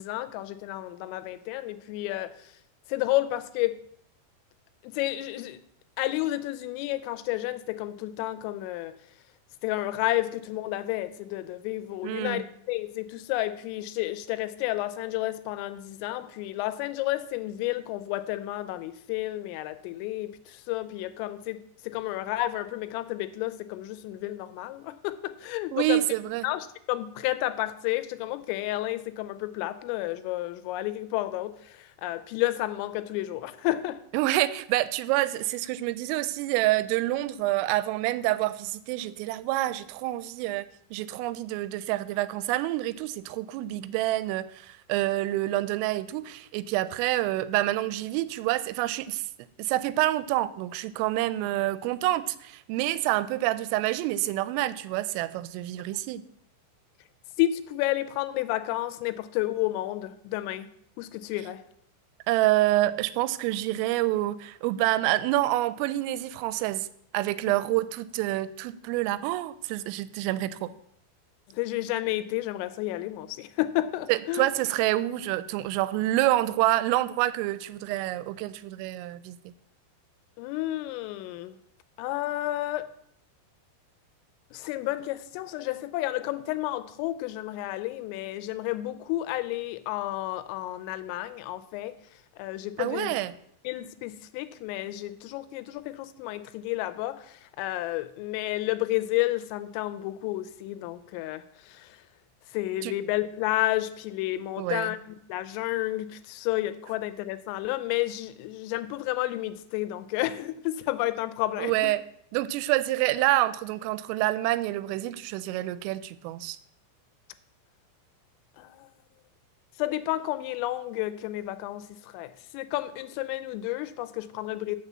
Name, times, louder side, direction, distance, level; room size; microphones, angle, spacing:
voice 1, 0.0-2.5 2.9-3.8 4.8-5.6 6.0-8.9 9.6-26.0 26.4-34.0 57.4-60.7 61.0-61.6 71.5-74.5 80.4-81.6 82.0-82.9 84.5-92.0 92.4-93.2 93.6-102.0 102.5-111.9 118.6-118.9 119.8-124.8, left 16 dB, 90° left, 3.3 m, -31 dB
voice 2, 12.0-12.4 25.7-26.5 34.1-40.7 40.9-49.3 49.6-56.2 62.3-66.9 67.1-70.7 74.1-79.4 92.8-93.3 102.8-102.9 104.6-104.9 111.6-112.0 112.3-116.6, right 16 dB, 90° right, 3.2 m, -27 dB
6.8 x 6.7 x 7.4 m
omnidirectional pair, 5.7 m